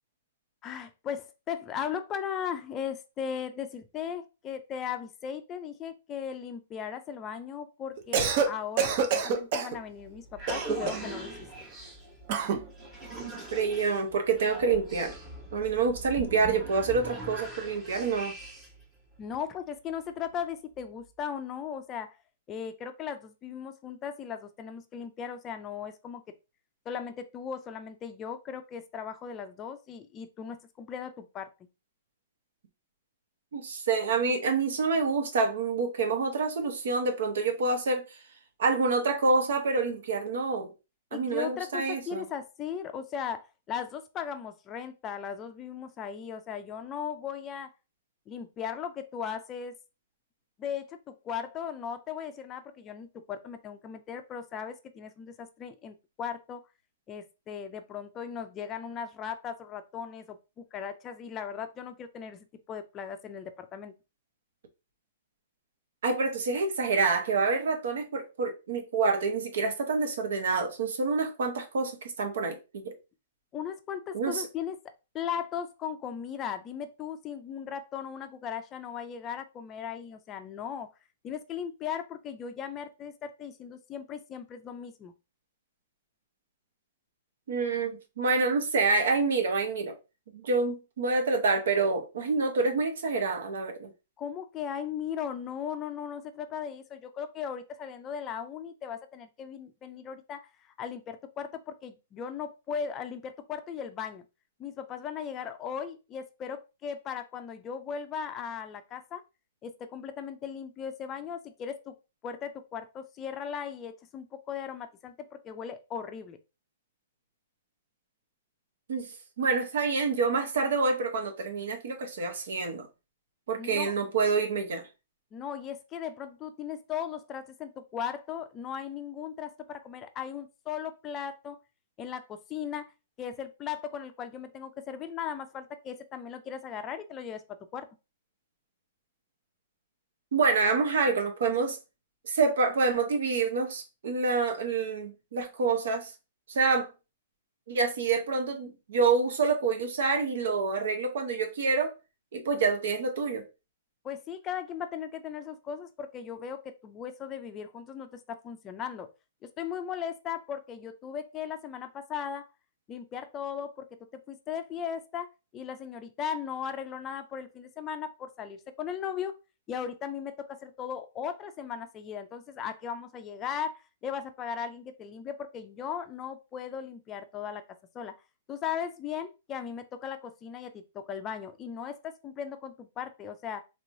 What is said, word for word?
Ay, pues te hablo para este decirte que te avisé y te dije que limpiaras el baño porque ahora precisamente van a venir mis papás y veo que no lo hiciste. Frío, porque tengo que limpiar. A mí no me gusta limpiar, yo puedo hacer otras cosas, pero limpiar no. No, pues es que no se trata de si te gusta o no, o sea, eh, creo que las dos vivimos juntas y las dos tenemos que limpiar, o sea, no es como que solamente tú o solamente yo, creo que es trabajo de las dos y y tú no estás cumpliendo tu parte. No sé, a mí, a mí eso no me gusta. mm, Busquemos otra solución. De pronto yo puedo hacer alguna otra cosa, pero limpiar no. A ¿Y mí no qué me otra gusta cosa quieres eso. hacer? O sea, las dos pagamos renta, las dos vivimos ahí, o sea, yo no voy a limpiar lo que tú haces. De hecho, tu cuarto, no te voy a decir nada porque yo ni tu cuarto me tengo que meter, pero sabes que tienes un desastre en tu cuarto, este, de pronto y nos llegan unas ratas o ratones o cucarachas y la verdad yo no quiero tener ese tipo de plagas en el departamento. Ay, pero tú sí eres exagerada, que va a haber ratones por, por mi cuarto y ni siquiera está tan desordenado. Son solo unas cuantas cosas que están por ahí y ya. Unas cuantas No cosas, sé. tienes platos con comida. Dime tú si un ratón o una cucaracha no va a llegar a comer ahí, o sea, no. Tienes que limpiar porque yo ya me harté de estarte diciendo siempre y siempre es lo mismo. Mm, bueno, no sé, ay, ay, miro, ay, miro. Yo voy a tratar, pero, ay, no, tú eres muy exagerada, la verdad. ¿Cómo que ay, miro? No, no, no, no se trata de eso. Yo creo que ahorita saliendo de la uni te vas a tener que vin- venir ahorita a limpiar tu cuarto porque yo no puedo, a limpiar tu cuarto y el baño. Mis papás van a llegar hoy y espero que para cuando yo vuelva a la casa esté completamente limpio ese baño. Si quieres tu puerta de tu cuarto, ciérrala y echas un poco de aromatizante porque huele horrible. Mm, Bueno, está bien, yo más tarde voy, pero cuando termine aquí lo que estoy haciendo, porque No, no puedo irme ya. no, y es que de pronto tú tienes todos los trastes en tu cuarto, no hay ningún trasto para comer, hay un solo plato en la cocina, que es el plato con el cual yo me tengo que servir, nada más falta que ese también lo quieras agarrar y te lo lleves para tu cuarto. Bueno, hagamos algo, nos podemos, sepa- podemos dividirnos la- el- las cosas, o sea, y así de pronto yo uso lo que voy a usar y lo arreglo cuando yo quiero, y pues ya no tienes lo tuyo. Pues sí, cada quien va a tener que tener sus cosas porque yo veo que tu hueso de vivir juntos no te está funcionando. Yo estoy muy molesta porque yo tuve que la semana pasada limpiar todo porque tú te fuiste de fiesta y la señorita no arregló nada por el fin de semana por salirse con el novio y ahorita a mí me toca hacer todo otra semana seguida. Entonces, ¿a qué vamos a llegar? ¿Le vas a pagar a alguien que te limpie? Porque yo no puedo limpiar toda la casa sola. Tú sabes bien que a mí me toca la cocina y a ti te toca el baño y no estás cumpliendo con tu parte. O sea,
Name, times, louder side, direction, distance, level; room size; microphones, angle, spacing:
voice 1, 0.6-11.3 19.2-22.2 22.5-26.2 26.9-31.5 41.1-47.7 48.3-49.7 50.6-56.6 57.1-63.9 73.5-74.8 75.1-80.9 81.2-85.1 94.2-100.5 100.8-104.3 104.6-109.2 109.6-112.0 112.2-116.4 123.6-123.9 125.3-131.6 132.0-132.9 133.2-137.9 154.0-159.1 159.6-162.5 162.9-163.9 164.1-169.3 169.7-173.7 174.0-177.6 177.9-178.1 178.5-183.6, left 8 dB, 25° left, 0.4 m, -37 dB
Cough, 8.0-8.5 8.8-9.8 10.5-11.1 12.3-12.6, right 6 dB, 45° right, 0.6 m, -27 dB
sound 1, 9.8-18.8, right 2 dB, 20° right, 1.3 m, -42 dB
voice 2, 13.5-15.1 15.5-18.3 33.5-38.0 38.6-40.7 41.1-42.3 66.0-73.0 74.1-74.4 87.5-90.0 90.3-93.9 118.9-119.1 119.4-122.9 123.5-124.8 140.3-141.8 142.3-146.1 146.5-146.9 147.7-151.9 152.3-153.4, right 4 dB, 75° right, 0.9 m, -27 dB
3.3 x 3.0 x 2.6 m
hypercardioid pair, 145°, 0 cm